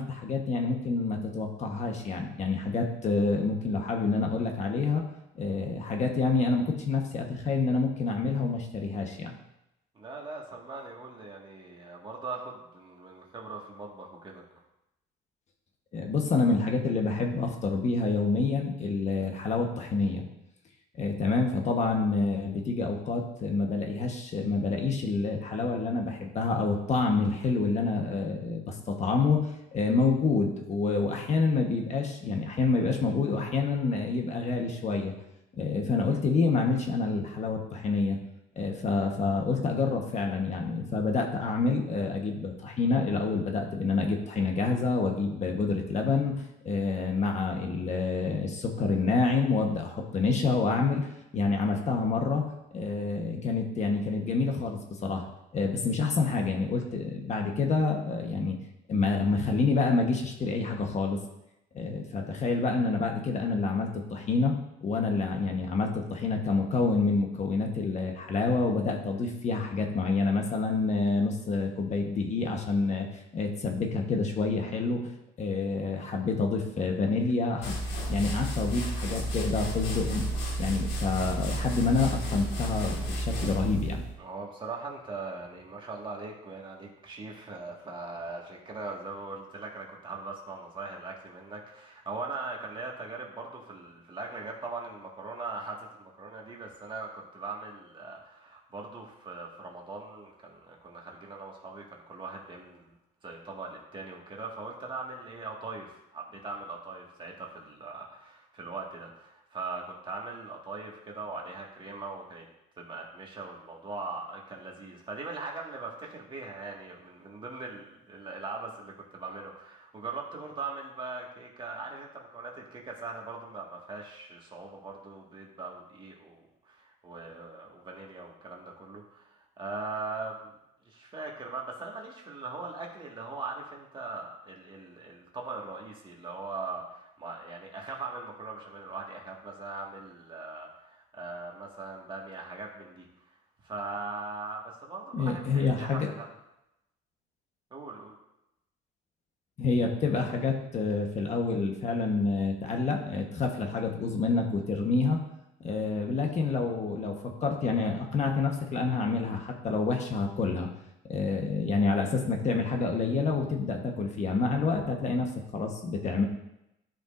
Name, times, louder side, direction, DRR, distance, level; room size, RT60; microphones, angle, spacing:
voice 1, 0.0-5.0 5.3-9.3 15.9-20.2 21.0-35.1 35.6-38.2 38.6-51.1 51.3-55.3 55.5-58.6 58.9-61.2 61.7-64.5 64.8-75.1 75.4-77.7 78.1-80.2 80.6-84.0 145.1-146.1 149.6-155.2 155.6-160.7 161.1-166.2, left 4 dB, 45° left, 2 dB, 1.1 m, -28 dB
voice 2, 10.0-14.4 84.2-102.9 103.2-112.5 112.8-130.5 130.9-143.4 143.6-146.3 147.7-148.2, right 3 dB, 30° right, -1 dB, 1.8 m, -40 dB
sound 1, 77.6-84.1, right 1 dB, 75° left, 2.4 m, -32 dB
12.0 x 5.2 x 2.6 m, 0.86 s
cardioid pair, 110°, 17 cm